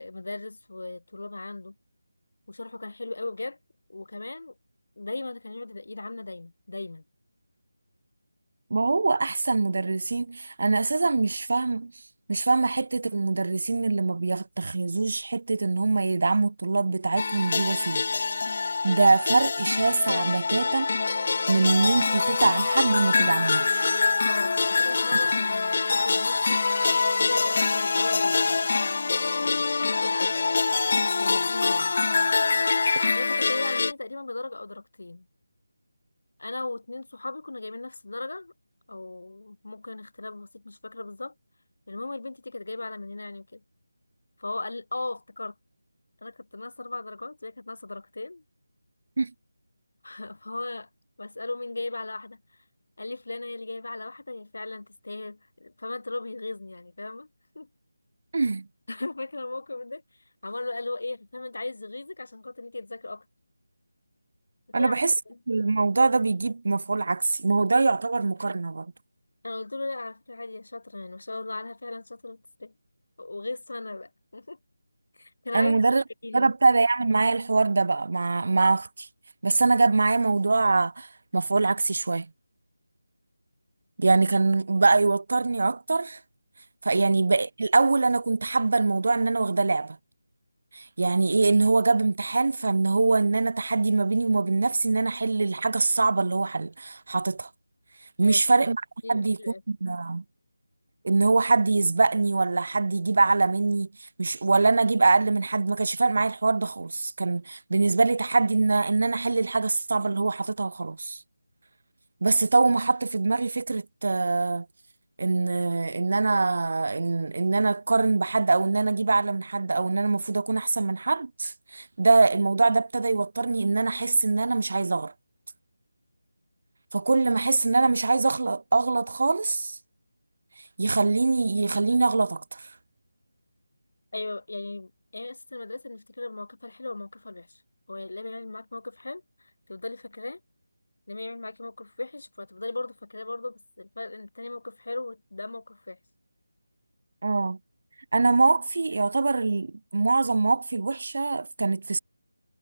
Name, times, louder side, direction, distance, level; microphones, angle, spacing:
voice 1, 0.0-1.7 2.5-3.6 3.9-4.5 5.0-7.0 24.2-26.6 27.2-28.7 29.4-30.3 31.2-32.0 33.1-35.3 36.4-38.5 38.9-41.3 41.9-43.6 44.4-45.5 46.2-48.4 50.0-50.9 51.2-52.4 53.0-57.3 57.5-57.7 58.9-60.0 60.4-63.2 64.8-64.9 65.3-65.4 69.4-72.7 73.2-74.6 75.2-75.8 76.2-76.5 86.9-87.1 98.2-98.7 99.0-99.6 134.1-137.6 137.9-140.4 141.1-146.0, left 2 dB, 65° left, 6.7 m, -37 dB
voice 2, 8.7-11.9 12.3-18.0 18.8-20.9 21.5-24.0 49.2-49.3 58.3-58.7 64.7-65.1 65.5-68.9 75.5-76.0 76.3-79.1 79.4-82.3 84.0-86.2 86.8-90.0 90.7-97.5 98.2-98.8 99.1-99.4 99.7-100.2 101.0-103.9 104.2-111.2 112.2-114.7 115.2-125.1 126.9-129.8 130.8-132.6 147.2-147.6 148.1-152.0, right 3 dB, 50° right, 1.3 m, -23 dB
Sad Toys Factory, 17.2-33.9, left 4 dB, 40° left, 1.4 m, -25 dB
figure-of-eight pair, 170°, 0 cm